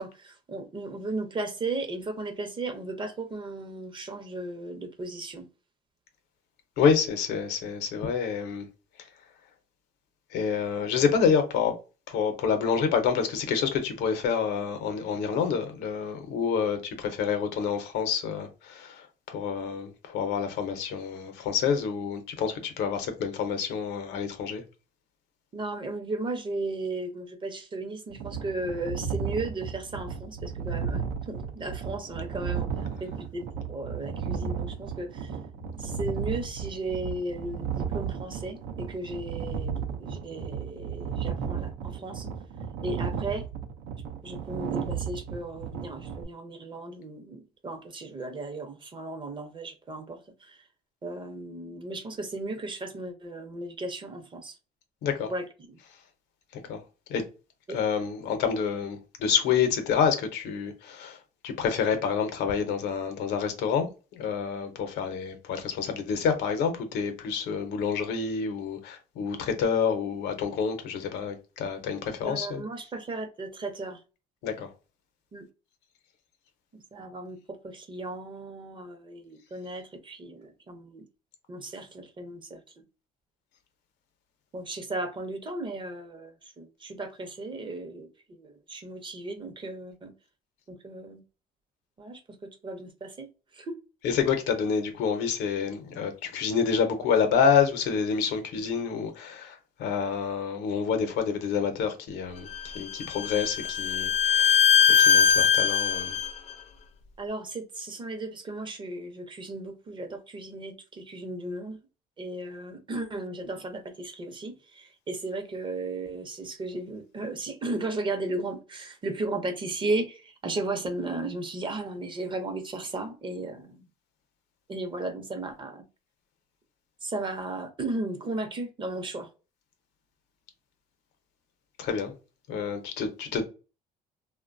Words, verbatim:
on on veut nous placer et une fois qu'on est placé, on veut pas trop qu'on change de, de position. Oui, c'est c'est- c'est- c'est vrai. Et, euh, et, euh, je sais pas d'ailleurs pour, pour, pour la boulangerie, par exemple, est-ce que c'est quelque chose que tu pourrais faire euh, en, en Irlande le- ou euh, tu préférais retourner en France euh, pour, euh, pour avoir la formation française ou tu penses que tu peux avoir cette même formation euh, à l'étranger? Non, mais au- moi, je vais, bon, je vais pas être chauviniste, mais je pense que c'est mieux de faire ça en France parce que quand même, la France, on est quand même réputé pour euh, la cuisine. Donc, je pense que c'est mieux si j'ai le diplôme français et que j'ai, j'ai- j'apprends là, en France. Et après, je peux me déplacer, je peux revenir, je peux venir en Irlande, ou peu importe si je veux aller ailleurs, en Finlande, en Norvège, peu importe. Euh, mais je pense que c'est mieux que je fasse mon, euh, mon éducation en France D'accord, pour la cuisine. d'accord. Et euh, en termes de, de souhait, et cetera, est-ce que tu, tu préférais par exemple travailler dans un, dans un restaurant euh, pour faire les, pour être responsable des desserts par exemple, ou tu es plus euh, boulangerie ou, ou traiteur ou à ton compte, je sais pas, tu as, une Euh, préférence? Moi, je préfère être traiteur. D'accord. Mm. Comme ça, avoir mes propres clients, euh, et les connaître, et puis euh, faire mon, mon cercle, créer mon cercle. Bon, je sais que ça va prendre du temps, mais euh, je, je suis pas pressée, et puis euh, je suis motivée, donc, euh, donc euh, voilà, je pense que tout va bien se passer. Et c'est quoi qui t'a donné du coup envie? C'est euh, tu cuisinais déjà beaucoup à la base ou c'est des émissions de cuisine où, euh, où on voit des fois des, des amateurs qui, euh, qui, qui progressent et qui, et qui montrent leur talent. euh. Alors, c'est- ce sont les deux, parce que moi, je, suis- je cuisine beaucoup, j'adore cuisiner toutes les cuisines du monde, et euh, j'adore faire de la pâtisserie aussi. Et c'est vrai que c'est ce que j'ai vu euh, aussi quand je regardais le, grand, le plus grand pâtissier. À chaque fois, ça me, je me suis dit, ah non, mais j'ai vraiment envie de faire ça. Et, euh, et voilà, donc ça m'a ça m'a convaincue dans mon choix. Très bien. Euh, tu te, tu te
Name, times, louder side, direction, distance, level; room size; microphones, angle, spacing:
voice 1, 0.0-5.5 25.5-31.0 31.3-35.4 35.8-42.3 42.8-43.5 44.2-50.6 51.0-54.6 55.3-55.8 57.7-57.8 72.2-74.0 75.3-75.5 76.7-81.0 81.5-82.8 84.5-88.1 88.4-90.1 90.7-91.2 92.0-93.3 93.5-93.7 107.2-111.8 112.2-123.9 124.7-125.8 127.0-129.3, right 2 dB, 30° right, 0.6 m, -35 dB
voice 2, 6.8-8.7 10.3-11.8 12.1-24.6 55.0-55.3 56.5-56.8 57.1-57.2 57.7-61.2 61.4-72.6 74.4-74.7 94.0-102.5 102.7-104.7 105.0-106.2 131.8-132.1 132.5-133.4, left 6 dB, 85° left, 0.7 m, -28 dB
sound 1, 28.1-46.2, right 7 dB, 80° right, 0.5 m, -34 dB
Bowed string instrument, 102.5-106.3, left 7 dB, 40° left, 0.4 m, -22 dB
2.8 x 2.1 x 2.5 m
cardioid pair, 110°, 17 cm